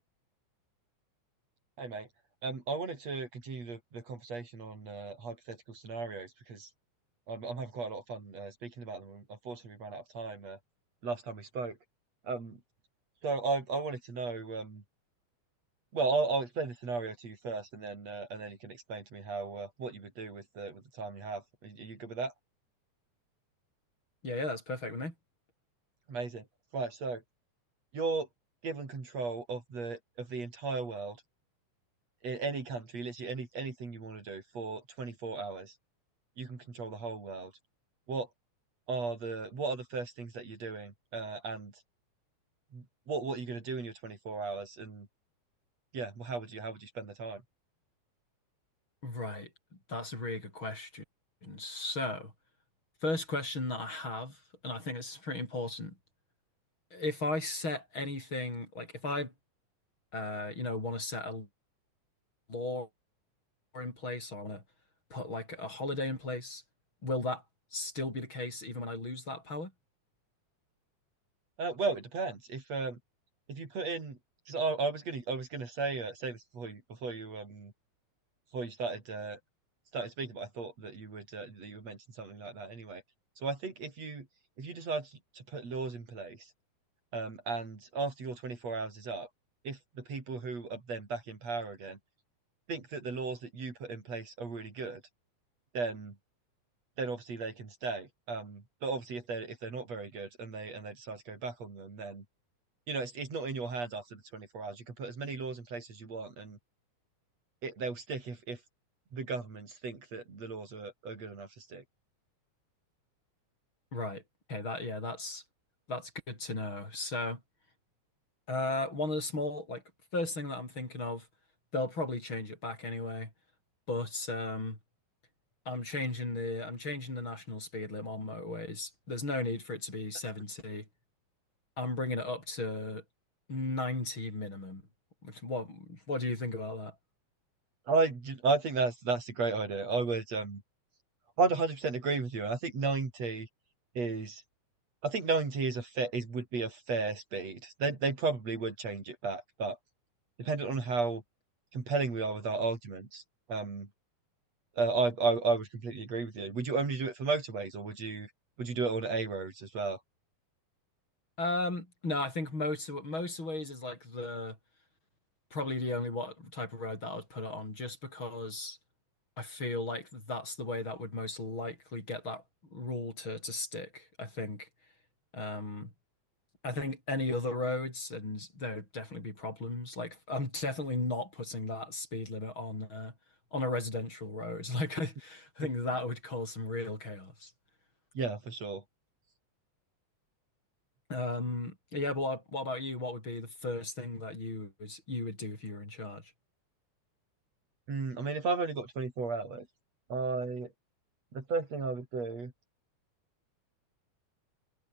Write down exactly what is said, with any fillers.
Hey mate, um, I wanted to continue the, the conversation on uh, hypothetical scenarios because I'm, I'm having quite a lot of fun uh, speaking about them. Unfortunately, we ran out of time uh, last time we spoke. Um, so I, I wanted to know. Um, well, I'll, I'll explain the scenario to you first, and then uh, and then you can explain to me how uh, what you would do with uh, with the time you have. Are you good with that? Yeah, yeah, that's perfect with me. Amazing. Right. So you're given control of the of the entire world in any country, literally any anything you want to do for twenty-four hours. You can control the whole world. What are the what are the first things that you're doing, uh, and what what are you going to do in your twenty-four hours? And yeah, well, how would you how would you spend the time? Right, that's a really good question. So, first question that I have, and I think this is pretty important. If I set anything, like if I, uh, you know, want to set a law in place or I want to put like a holiday in place, will that still be the case even when I lose that power? Uh, well, it depends. If um if you put in, because I, I was gonna I was gonna say uh, say this before you before you um before you started uh, started speaking, but I thought that you would uh, that you would mention something like that anyway. So I think if you if you decide to, to put laws in place. Um, and after your twenty-four hours is up, if the people who are then back in power again think that the laws that you put in place are really good, then then obviously they can stay. Um, but obviously if they're if they're not very good and they and they decide to go back on them, then you know it's it's not in your hands after the twenty-four hours. You can put as many laws in place as you want, and it they'll stick if if the governments think that the laws are, are good enough to stick. Right. Okay, that yeah, that's that's good to know. So, uh, one of the small, like first thing that I'm thinking of, they'll probably change it back anyway, but um. I'm changing the I'm changing the national speed limit on motorways. There's no need for it to be seventy. I'm bringing it up to ninety minimum. What what do you think about that? I I think that's that's a great idea. I would um I'd one hundred percent agree with you. I think ninety is I think ninety is a fair is would be a fair speed. They they probably would change it back, but depending on how compelling we are with our arguments, um, uh, I, I I would completely agree with you. Would you only do it for motorways, or would you would you do it on A roads as well? Um, no, I think motor motorways is like the probably the only what type of road that I would put it on, just because I feel like that's the way that would most likely get that rule to to stick. I think. Um, I think any other roads, and there'd definitely be problems. Like I'm definitely not putting that speed limit on uh, on a residential road. Like I, I think that would cause some real chaos. Yeah, for sure. Um, yeah, but what, what about you? What would be the first thing that you would you would do if you were in charge? Mm, I mean, if I've only got twenty-four hours, I the first thing I would do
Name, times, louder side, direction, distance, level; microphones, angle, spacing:
voice 1, 2.4-6.7 7.3-10.6 11.0-11.8 12.3-12.6 13.2-14.8 15.9-22.3 26.1-26.4 26.7-27.2 27.9-28.3 28.6-31.2 32.2-35.7 36.4-37.5 38.1-38.3 38.9-41.7 42.7-45.1 45.9-47.4 71.6-73.0 73.5-74.2 74.5-77.7 78.5-79.4 79.9-83.0 83.4-84.3 84.6-85.1 85.4-86.4 87.1-89.3 89.7-89.8 90.1-92.0 92.7-95.0 95.7-96.1 97.0-102.2 102.9-106.6 107.6-108.6 109.1-111.8 137.9-140.6 141.4-143.5 144.0-144.4 145.0-149.8 150.4-151.2 151.7-153.2 153.5-153.9 154.8-158.3 158.6-160.0 188.2-188.8 197.9-199.7 200.1-200.7 201.3-202.5, right 4 dB, 55° right, 5.6 m, -35 dB
voice 2, 24.2-25.1 49.0-49.5 49.9-51.0 51.4-52.3 53.0-56.0 56.9-59.3 60.1-61.5 62.5-62.9 63.7-64.6 65.1-66.6 67.0-67.4 67.7-69.7 113.9-114.2 114.5-115.4 115.9-117.4 118.5-119.8 120.1-121.3 121.7-123.3 123.9-124.8 125.7-130.8 131.8-133.0 133.5-134.8 135.2-136.9 161.4-164.6 165.5-168.8 169.4-172.4 172.7-174.7 175.3-175.9 176.6-183.1 183.5-187.5 191.1-196.2, left 2 dB, 40° left, 8.2 m, -36 dB
omnidirectional pair, 3.5 m